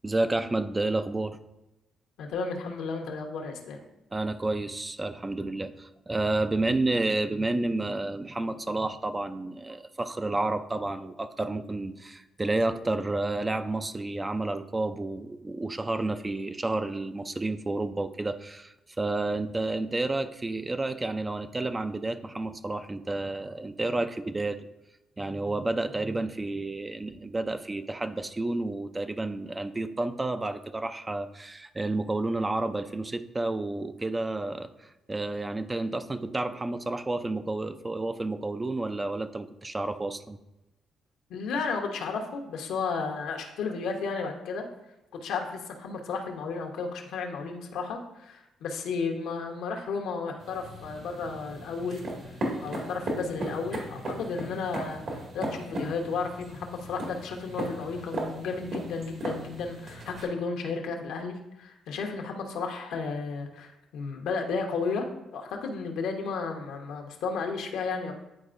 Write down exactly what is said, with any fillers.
ازيك يا احمد؟ ايه الاخبار؟ انا تمام الحمد لله، وانت إيه الاخبار يا اسلام؟ انا كويس الحمد لله. آه، بما ان بما ان م- محمد صلاح طبعا، آه، فخر العرب طبعا، واكتر ممكن تلاقيه اكتر آه، لاعب مصري عمل القاب و- وشهرنا في شهر المصريين في اوروبا وكده. فانت انت ايه رايك في ايه رايك يعني لو هنتكلم عن بدايات محمد صلاح، انت انت ايه رايك في بداياته؟ يعني هو بدأ تقريبا في بدأ في اتحاد بسيون وتقريبا أندية طنطا، بعد كده راح المقاولون العرب ألفين وستة وكده. آه، يعني انت انت اصلا كنت تعرف محمد صلاح وهو في المقاول وهو في المقاولون، ولا ولا انت ما كنتش تعرفه اصلا؟ لا انا ما كنتش اعرفه، بس هو انا شفت له فيديوهات يعني بعد كده. ما كنتش اعرف لسه محمد صلاح في المقاولين او كده، ما كنتش متابع المقاولين بصراحه. بس ما ما راح روما واحترف بره الاول، او احترف في بازل الاول. اعتقد ان انا بدات اشوف فيديوهات واعرف مين محمد صلاح ده. اكتشفت ان هو في المقاولين كان جامد جدا جدا جدا، حتى ليه جون شهير كده في الاهلي. انا شايف ان محمد صلاح آه، بدأ بداية قوية. أعتقد إن البداية دي ما ما ما- مستواه ما قلش فيها يعني.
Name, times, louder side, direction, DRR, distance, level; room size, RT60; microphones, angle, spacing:
voice 1, 0.0-1.4 4.1-24.6 25.2-40.4, right 2 dB, 20° right, 10 dB, 0.4 m, -30 dB
voice 2, 2.2-3.8 41.3-44.6 45.2-52.0 52.6-55.0 55.3-65.1 65.3-68.1, left 4 dB, 85° left, 2 dB, 0.9 m, -33 dB
sound 1, 50.4-60.2, right 1 dB, 60° right, 1.9 m, -37 dB
9.7 x 4.2 x 2.5 m, 0.96 s
cardioid pair, 90°, 0 cm